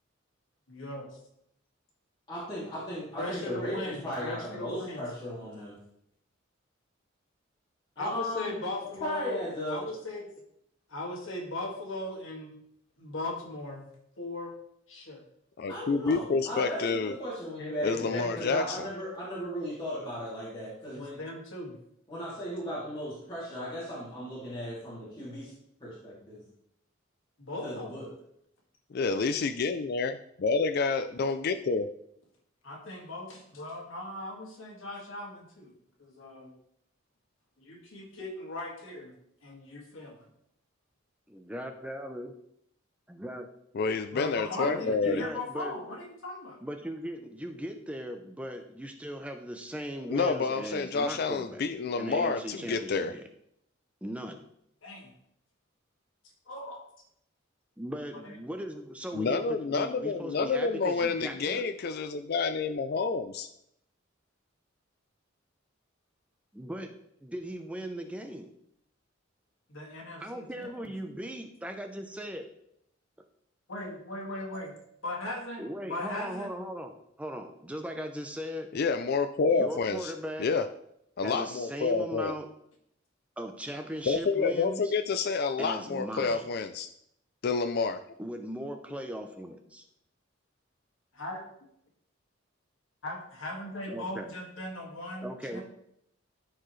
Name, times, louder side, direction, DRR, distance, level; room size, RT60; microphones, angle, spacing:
voice 1, 0.7-1.1 3.2-5.0 8.0-9.4 9.7-10.3 10.9-12.6 13.0-13.9 14.2-14.5 14.9-15.2 17.6-18.6 20.9-21.8 27.4-27.9 32.6-35.7 36.0-36.5 37.6-39.1 39.4-40.1 44.1-46.6 54.8-55.1 56.5-56.8 58.2-58.3 69.7-70.9 73.7-74.7 75.0-76.5 88.9-89.0 91.1-91.4 93.0-95.6, left 2 dB, 75° left, 0 dB, 2.1 m, -38 dB
voice 2, 2.3-5.8 8.0-8.6 9.0-9.9 15.7-21.2 22.1-25.5 25.8-26.4 27.6-28.1, equal, 25° left, -9 dB, 2.8 m, -36 dB
voice 3, 15.6-17.1 17.8-18.9 28.9-31.9 43.7-45.2 50.0-53.1 59.1-63.5 78.7-80.1 80.4-80.7 81.2-82.4 84.1-86.9 87.4-88.2, left 4 dB, 50° left, 9 dB, 0.4 m, -29 dB
voice 4, 41.3-42.3 43.1-43.5 44.6-45.7 46.6-51.6 52.0-53.2 54.0-54.4 57.8-61.7 66.5-66.9 67.2-68.5 70.2-72.5 75.6-78.7 79.5-80.5 81.2-82.5 83.4-85.0 85.6-86.5 88.2-89.9 93.9-94.3 95.2-95.6, equal, 5° right, 5 dB, 0.6 m, -38 dB
13.5 x 4.6 x 3.2 m, 0.73 s
head